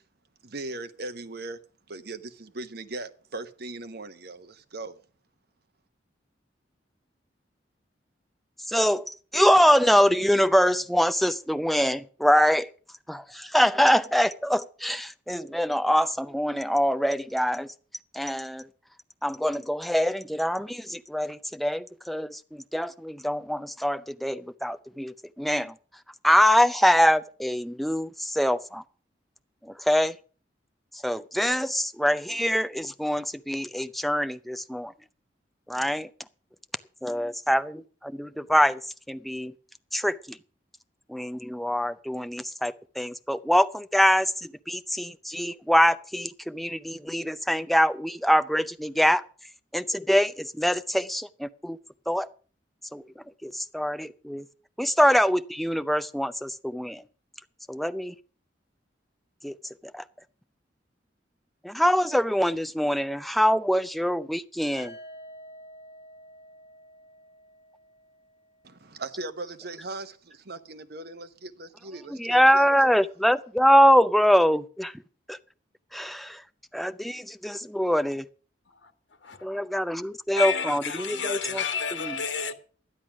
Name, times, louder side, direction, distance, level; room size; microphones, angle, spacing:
voice 1, 0.5-1.6 1.9-4.9 68.9-72.4, right 2 dB, 60° right, 1.1 m, -38 dB
voice 2, 8.7-12.7 13.1-17.7 18.1-18.7 19.2-25.8 26.2-28.8 29.6-30.2 30.9-34.9 35.7-36.1 37.0-39.5 39.9-40.4 41.1-49.2 49.7-51.8 52.1-52.3 52.9-54.5 54.8-57.0 57.7-58.2 59.4-59.5 59.8-60.0 61.6-64.9 72.1-75.0 75.3-75.4 75.9-76.4 76.7-78.3 79.4-81.6 82.0-82.2, equal, ahead, 0.5 m, -24 dB
sound 1, 64.8-68.7, equal, 30° left, 3.9 m, -49 dB
voice 3, 80.4-82.5, left 6 dB, 75° left, 1.7 m, -30 dB
12.5 x 10.5 x 6.0 m
head